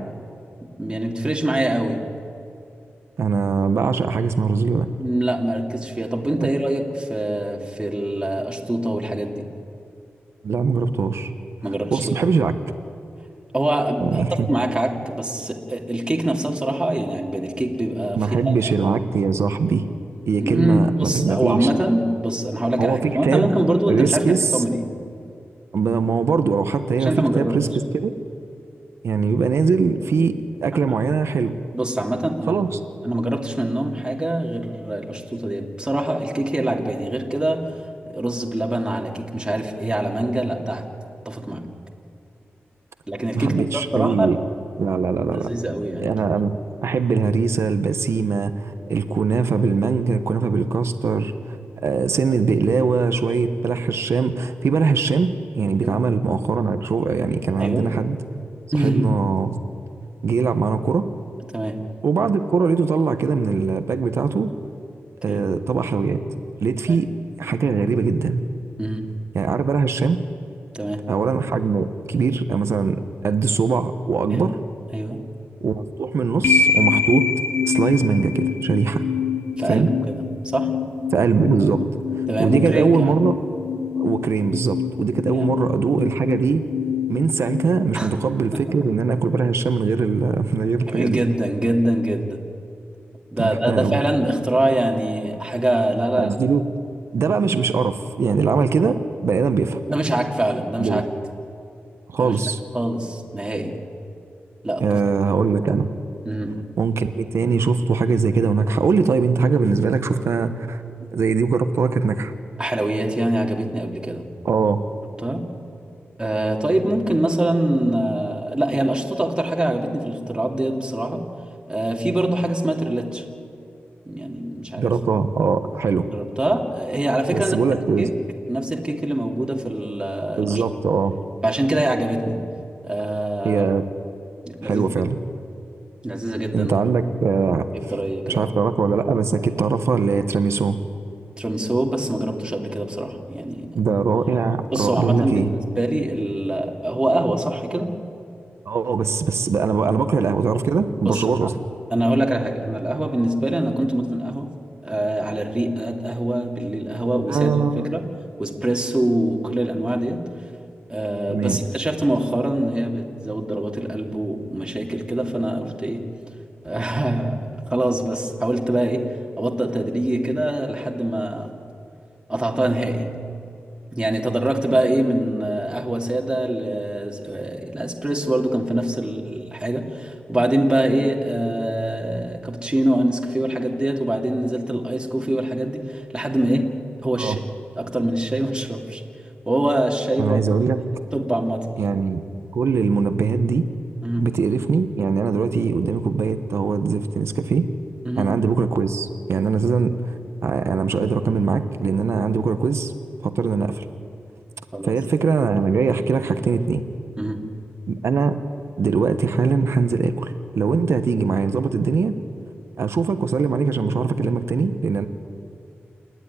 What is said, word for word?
يعني بتفرقش معايا قوي. انا بعشق حاجه اسمها رز بلبن. لا ما ركزتش فيها. طب انت ايه رايك في في الاشطوطه والحاجات دي؟ لا ما جربتهاش. ما جربتش بص ما بحبش العك. هو اتفق معاك عك، بس الكيك نفسها بصراحه يعني عجباني. الكيك بيبقى ما فيها. بحبش العك يا صاحبي، هي كلمه مم، ما بص هو تتقالش. عامه، بص انا هقول لك على هو في حاجه. هو انت ممكن كتاب برضو انت مش عارف هي بتتكون من ريسبيس، ايه. ما هو برضه او حتى هنا عشان انت في ما كتاب جربتش. ريسبيس كده، يعني بيبقى نازل في اكله معينه حلو. بص عامه انا خلاص. انا ما جربتش منهم حاجه غير الاشطوطه دي بصراحه. الكيك هي اللي عجباني، غير كده رز بلبن على كيك مش عارف ايه على مانجا، لا ده اتفق معاك. لكن ما الكيك نفسها حبيتش بصراحه قوي. لا لا لا لا لذيذه قوي لا، يعني. انا انا احب الهريسه البسيمه، الكنافه بالمانجا، الكنافه بالكاستر، آه، سنه بقلاوه، شويه بلح الشام. في بلح الشام يعني بيتعمل مؤخرا على شو، يعني كان عندنا ايوه. حد صاحبنا جه يلعب معانا كوره، تمام. وبعد الكوره لقيته طلع كده من الباك بتاعته آه، طبق حلويات. لقيت فيه حاجه غريبه جدا. امم. يعني عارف بلح الشام؟ تمام. اولا حجمه كبير، يعني مثلا قد الصبع ايوه. واكبر، ايوه. ومفتوح من النص، ومحطوط سلايز مانجا كده، شريحه. في قلبه فاهم؟ كده صح. في قلبه بالظبط. تمام، ودي كانت وكريم اول كمان. مره. وكريم بالظبط. ودي كانت اول مره ادوق الحاجه دي. من ساعتها مش متقبل فكره ان انا اكل بلح الشام من غير ال- من غير الحاجه جميل دي. جدا جدا جدا. ده ده ده آه، فعلا اختراع يعني حاجه. لا لا. اديله. ده بقى مش مش قرف، يعني اللي عمل كده بني ادم بيفهم. ده مش عك فعلا، ده مش عك. ده مش عك خالص. خالص نهائي. لا اتفق. أه هقول لك انا امم. ممكن ايه تاني شفته حاجه زي كده وناجحه. قول لي طيب انت حاجه بالنسبه لك شفتها زي دي وجربتها كانت ناجحه. حلويات يعني عجبتني قبل كده. اه. طيب. آه طيب ممكن مثلا. آه لا هي الأشطوطة أكتر حاجة عجبتني في الاختراعات ديت بصراحة. آه في برضو حاجة اسمها تريليتش. يعني مش عارف. جربتها اه حلو. جربتها. هي على فكرة بس نفس بقول لك الكيك نفس الكيك اللي موجودة في ال- بالظبط الأشطوطة. اه. فعشان كده هي عجبتني. آه هي حلوه لذيذة فعلا. جدا. لذيذة انت جدا. عندك آه، إفطارية مش كده. عارف تعرفها ولا لا، بس اكيد تعرفها، اللي هي تيراميسو. تيراميسو بس ما جربتوش قبل كده بصراحة يعني. ده رائع بص هو رائع، بقول لك عامة ايه. بالنسبة لي ال- هو قهوة صح كده؟ اه بس بس بقى انا انا بكره القهوه تعرف كده، ما بص بشربهاش اصلا. انا اقول لك على حاجه. انا القهوه بالنسبه لي انا كنت مدمن قهوه. آه على الريق قهوه، بالليل قهوه وساده آه. الفكره، واسبريسو وكل الانواع ديت. آه بس تمام. اكتشفت مؤخرا ان هي بتزود ضربات القلب ومشاكل كده، فانا قلت ايه. آه خلاص بس حاولت بقى ايه ابطأ تدريجي كده لحد ما قطعتها نهائي. يعني تدرجت بقى ايه من آه، قهوة سادة ل- آه، الاسبريسو برضو كان في نفس الحاجة. وبعدين بقى ايه آه كابتشينو او نسكافيه والحاجات ديت، وبعدين نزلت الايس كوفي والحاجات دي لحد ما ايه هو الشاي. اه. اكتر من الشاي ما اشربش. وهو الشاي انا عايز برضو اقول لك طب عامة. يعني كل المنبهات دي مم. بتقرفني. يعني انا دلوقتي قدامي كوبايه اهو زفت نسكافيه. انا عندي مم. بكره كويز، يعني انا اساسا ع- انا مش قادر اكمل معاك لان انا عندي بكره كويز، فاضطر ان انا اقفل. فهي خلاص. الفكره، انا أنا جاي احكي لك حاجتين اتنين. مم. انا دلوقتي حالا هنزل اكل، لو انت هتيجي معايا نظبط الدنيا اشوفك واسلم عليك، عشان مش هعرف اكلمك تاني لان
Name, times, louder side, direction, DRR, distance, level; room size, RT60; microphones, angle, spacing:
voice 1, 0.6-2.0 5.0-9.5 11.6-12.1 13.5-14.2 14.5-18.2 18.4-18.5 20.4-24.8 27.0-27.6 30.9-31.0 31.7-32.7 33.0-37.7 38.1-40.8 41.2-41.6 43.1-44.3 45.3-46.1 55.8-56.0 57.6-57.9 58.7-59.2 61.5-61.8 65.3-65.4 66.9-67.0 68.8-69.0 70.7-71.0 74.3-74.5 74.9-75.2 79.6-80.3 80.5-80.7 82.3-83.1 85.3-85.5 87.9-88.1 88.5-88.6 90.9-92.4 93.3-96.4 99.9-101.0 102.2-102.4 102.7-103.8 104.6-105.0 106.3-106.5 112.6-114.3 115.2-115.5 116.2-121.3 121.7-123.2 124.1-124.9 126.1-127.6 128.0-128.1 128.5-130.6 131.4-132.5 132.8-133.7 134.5-134.9 136.0-136.7 137.7-138.5 141.4-143.8 144.7-147.9 151.0-151.5 151.9-154.5 154.8-158.0 158.4-160.2 160.9-166.1 166.6-171.5 172.3-173.1 173.9-187.4 187.8-189.0 189.5-190.4 191.1-191.7 194.0-194.4 198.0-198.4 204.7-204.9 207.2-207.4, right 1 dB, 20° right, 0 dB, 2.6 m, -24 dB
voice 2, 3.2-4.9 6.4-6.5 10.4-11.3 11.7-12.5 14.0-14.5 18.2-19.9 20.3-21.7 22.8-23.5 23.9-24.6 25.7-28.1 29.0-31.6 32.5-32.8 43.3-44.4 44.8-45.5 46.0-46.5 46.8-51.6 51.8-58.2 58.7-59.5 60.2-61.1 62.0-64.5 65.2-66.2 66.6-67.1 67.4-68.5 69.3-70.2 71.1-74.6 75.6-77.3 77.6-79.0 79.7-79.9 81.1-81.8 82.1-83.3 84.0-86.6 87.1-91.2 93.4-94.0 96.2-96.6 97.1-99.8 100.8-101.0 102.1-102.6 104.8-105.9 106.8-110.8 111.1-112.3 114.4-114.8 124.8-126.1 127.3-128.1 130.4-131.1 133.4-133.8 134.6-135.2 136.5-137.7 138.3-140.8 143.7-145.5 148.7-151.5 157.2-157.9 161.3-161.6 187.2-187.4 190.2-190.8 191.8-192.2 192.5-193.6 194.2-197.7 198.2-200.1 200.4-202.9 203.2-203.9 204.8-206.8 207.9-208.4 208.8-212.2 212.8-215.1, right 5 dB, 90° right, 9 dB, 1.1 m, -21 dB
sound 1, 76.4-88.5, left 6 dB, 85° left, 2.4 m, -25 dB
28.0 x 11.5 x 10.0 m, 2.6 s
wide cardioid pair, 75°, 4 cm